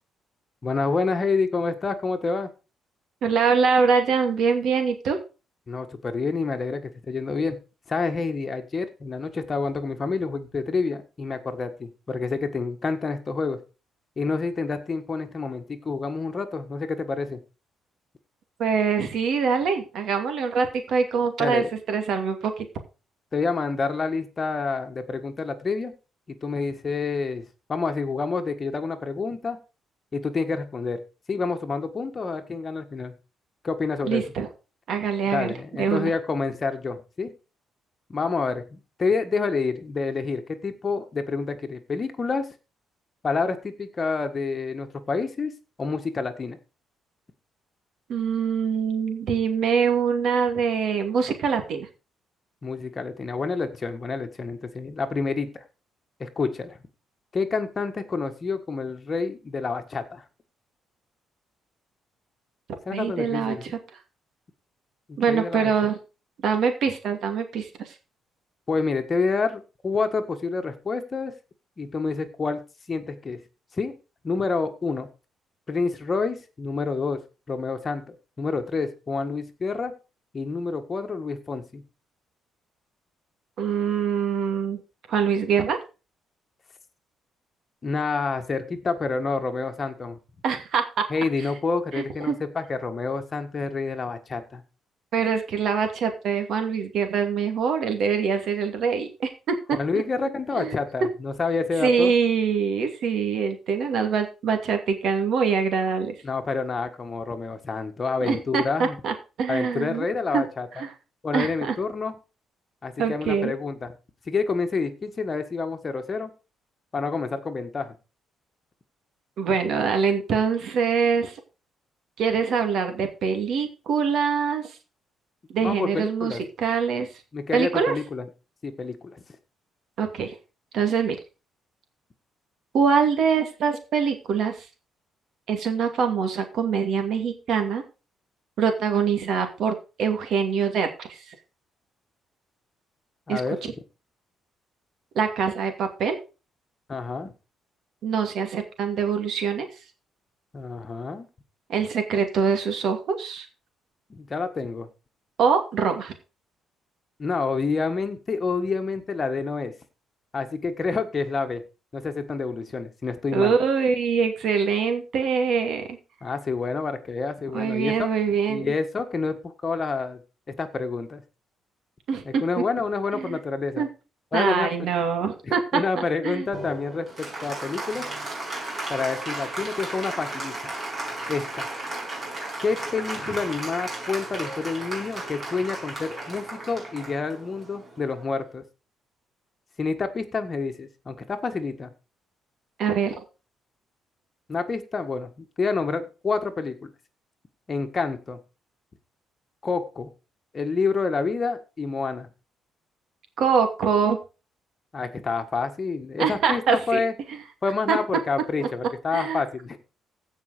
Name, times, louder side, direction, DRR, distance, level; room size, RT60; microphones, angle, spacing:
voice 1, 0.6-2.5 5.7-7.6 7.9-13.6 14.2-17.4 21.4-21.7 23.3-25.9 26.3-29.6 30.1-31.0 31.3-33.1 33.6-34.2 35.3-37.3 38.1-42.5 43.2-45.5 45.8-46.6 52.6-55.6 56.2-56.8 57.3-60.2 62.8-63.6 65.1-65.7 68.7-71.3 71.8-73.4 73.8-73.9 74.2-75.1 75.7-77.2 77.5-79.9 80.3-81.8 87.8-90.2 91.1-94.6 99.7-102.1 106.2-109.0 109.5-110.7 111.2-112.1 112.8-113.9 114.3-116.3 116.9-117.9 125.6-126.4 127.3-128.2 128.6-129.2 143.3-143.6 146.9-147.3 150.5-151.3 154.1-154.9 157.2-159.7 160.3-161.6 161.9-163.6 166.2-168.1 168.5-170.2 170.5-171.2 172.2-173.8 174.3-174.9 175.4-178.0 178.9-180.5 181.3-181.7 182.6-188.6 189.8-191.9 194.5-195.3 195.6-196.9 197.7-198.4 199.6-200.1 200.5-202.3 204.9-207.1 207.6-209.8, left 4 dB, 25° left, 6 dB, 1.6 m, -28 dB
voice 2, 3.2-5.2 18.6-22.7 34.0-34.5 34.9-36.1 48.1-51.9 62.9-63.7 65.2-66.0 66.4-67.9 83.6-84.8 85.1-85.8 90.4-91.1 91.9-92.4 95.1-99.8 100.6-100.8 101.8-106.2 108.2-110.0 110.3-110.4 110.8-110.9 111.3-111.7 113.0-113.5 119.4-121.4 122.2-124.8 125.5-127.1 127.5-128.0 130.0-130.3 130.7-131.2 132.7-134.7 135.5-137.8 138.6-141.2 143.3-143.4 145.1-146.2 148.0-149.7 151.7-153.5 155.4-156.1 163.3-166.0 167.5-168.7 172.1-172.6 173.1-173.4 173.8-173.9 174.3-176.5 192.8-193.2 203.4-204.2 206.2-207.0 207.9-208.0 208.6-208.7 209.1-209.4, right 6 dB, 60° right, 6 dB, 2.6 m, -24 dB
Applause, 176.5-188.4, right 2 dB, 20° right, 5.8 m, -35 dB
15.5 x 5.6 x 5.1 m, 0.32 s
cardioid pair, 150°, 0 cm